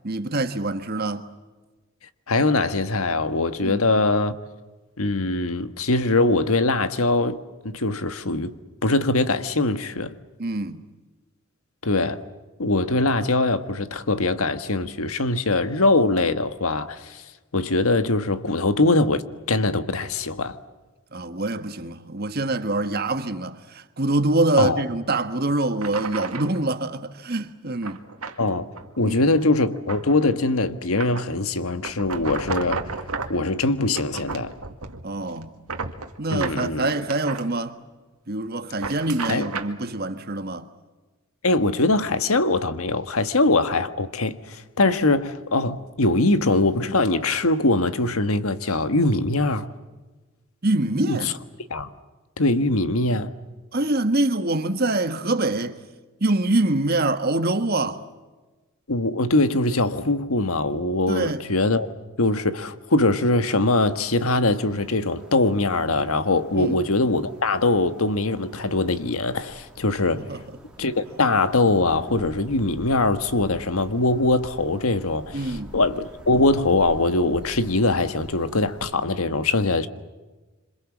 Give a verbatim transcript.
你不太喜欢吃呢？还有哪些菜啊？我觉得，嗯，其实我对辣椒就是属于不是特别感兴趣。嗯，对，我对辣椒呀不是特别感兴趣。剩下肉类的话，我觉得就是骨头多的，我真的都不太喜欢。啊，我也不行了，我现在主要是牙不行了，骨头多的这种哦。大骨头肉我咬不动了。嗯哦，我觉得就是骨头多的，真的别人很喜欢吃，我是我是真不行现在。哦，那还嗯嗯，还还有什么？比如说海鲜里面有什还么不喜欢吃的吗？哎，我觉得海鲜我倒没有，海鲜我还 OK。但是哦，有一种我不知道你吃过吗？就是那个叫玉米面儿，玉米面。对，玉米面。哎呀，那个我们在河北用玉米面儿熬粥啊。我对，就是叫糊糊嘛。我对，觉得就是或者是什么其他的就是这种豆面儿的，然后我我嗯，觉得我跟大豆都没什么太多的盐，就是这个大豆啊，或者是玉米面儿做的什么窝窝头这种，嗯，我窝窝头啊，我就我吃一个还行，就是搁点儿糖的这种，剩下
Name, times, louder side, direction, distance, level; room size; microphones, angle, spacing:
voice 1, 0.0-1.2 3.6-3.8 10.4-10.8 21.1-28.0 29.0-29.1 35.0-35.6 36.2-37.7 38.3-40.7 50.6-51.3 53.7-55.8 56.2-58.0 61.1-61.4 66.6-66.8 70.3-70.4 75.3-75.7, right 2 dB, 45° right, 1.6 m, -25 dB
voice 2, 2.3-4.3 5.0-8.5 8.8-10.2 11.8-12.2 12.6-17.2 17.5-20.6 24.6-24.8 28.4-28.7 29.0-32.9 33.3-34.5 36.3-36.9 39.3-39.4 41.4-49.7 51.1-51.3 51.7-51.9 52.4-53.3 58.9-61.9 62.2-70.2 70.8-79.9, left 2 dB, 75° left, 1.5 m, -22 dB
sound 1, 25.1-25.2 25.8-26.6 27.8-28.4 28.8-29.0 29.4-30.3 31.0-31.3 31.8-33.4 33.9-35.1 35.4-37.5 38.6-39.8, right 4 dB, 90° right, 2.1 m, -33 dB
sound 2, 63.5-78.9, equal, 5° right, 3.2 m, -47 dB
27.0 x 26.5 x 7.4 m
head